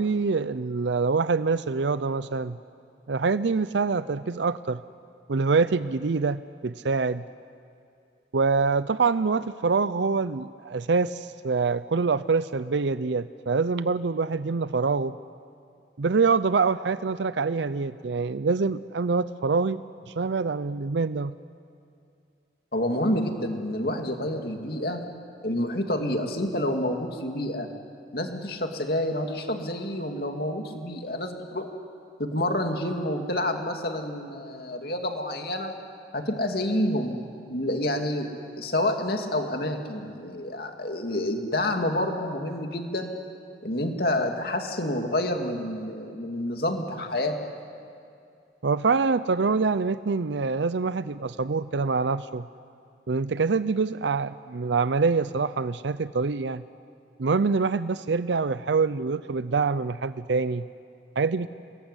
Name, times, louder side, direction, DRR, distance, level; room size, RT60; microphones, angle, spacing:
voice 1, 0.0-2.6 3.1-4.8 5.3-7.2 8.3-15.2 16.0-19.8 20.2-21.3 48.6-52.4 53.1-56.6 57.2-60.6 61.2-61.5, right 4 dB, 80° right, 14 dB, 0.6 m, -25 dB
voice 2, 22.7-25.0 25.4-27.7 28.1-31.7 32.2-35.7 36.1-37.1 37.5-38.3 38.6-43.1 43.6-47.4, left 1 dB, 55° left, 3 dB, 2.7 m, -28 dB
27.0 x 21.0 x 9.9 m, 2.5 s
head